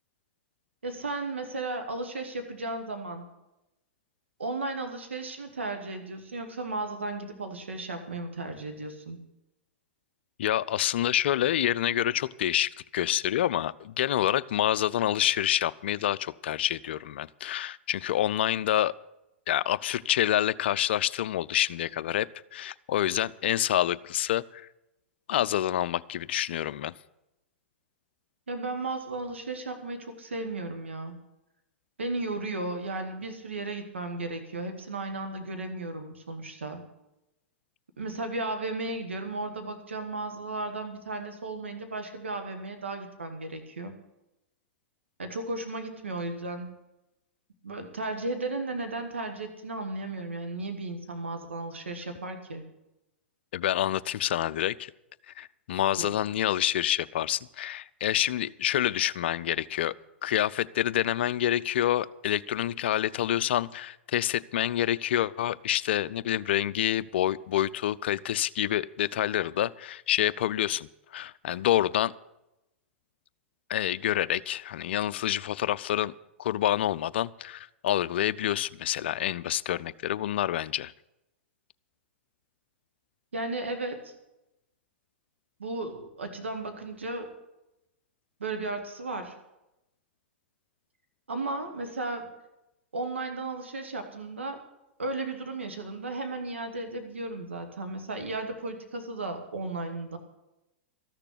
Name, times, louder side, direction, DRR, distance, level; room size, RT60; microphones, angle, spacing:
voice 1, 0.8-3.3 4.4-9.2 28.5-31.1 32.0-36.8 38.0-43.9 45.2-46.7 47.6-52.6 55.9-56.1 83.3-84.1 85.6-87.3 88.4-89.3 91.3-92.3 92.9-94.6 95.0-100.2, right 2 dB, 85° right, 7 dB, 1.7 m, -35 dB
voice 2, 10.4-18.9 19.5-24.6 25.3-26.9 53.5-54.9 55.4-59.9 60.2-70.9 71.1-72.1 73.7-76.1 76.4-80.9, left 12 dB, 65° left, 16 dB, 0.5 m, -27 dB
13.5 x 6.8 x 9.9 m, 0.91 s
hypercardioid pair, 105°, 6 cm